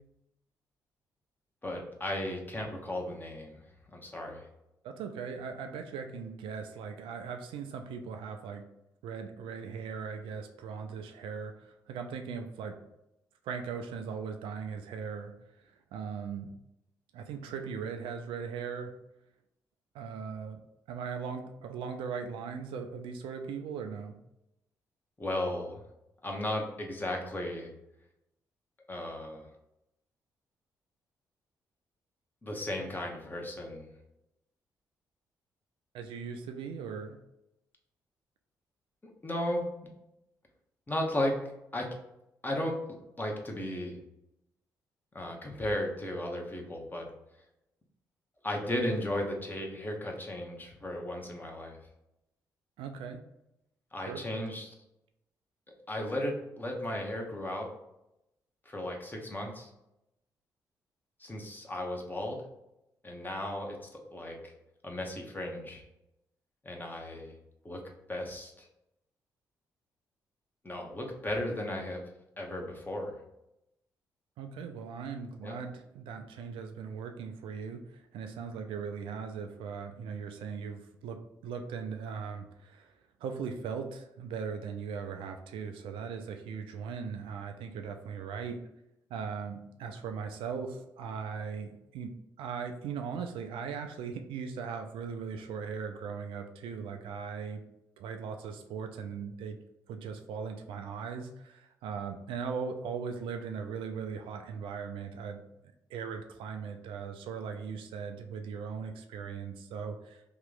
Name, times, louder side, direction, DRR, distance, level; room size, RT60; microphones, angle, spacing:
voice 1, 1.6-3.6 3.9-4.5 25.2-25.8 26.2-27.7 28.9-29.5 32.4-33.9 39.2-39.7 40.9-41.4 41.7-41.9 42.4-42.8 43.2-44.0 45.1-47.1 48.4-51.8 53.9-54.7 55.9-57.7 58.6-59.7 61.2-62.4 63.0-64.5 64.8-65.8 66.6-67.3 67.6-67.8 68.1-68.7 70.6-72.0 72.4-73.2 75.4-75.6, left 1 dB, 20° left, 0 dB, 1.0 m, -35 dB
voice 2, 4.8-8.6 9.0-12.8 13.4-15.3 15.9-16.5 17.1-18.9 19.9-20.6 20.9-24.2 35.9-37.2 52.8-53.2 54.1-54.2 74.4-82.9 83.2-88.6 89.1-92.1 92.4-97.6 98.0-99.6 99.9-105.4 105.9-110.3, right 6 dB, 65° right, 5 dB, 0.4 m, -39 dB
2.9 x 2.4 x 3.9 m, 0.86 s
hypercardioid pair, 40°, 10 cm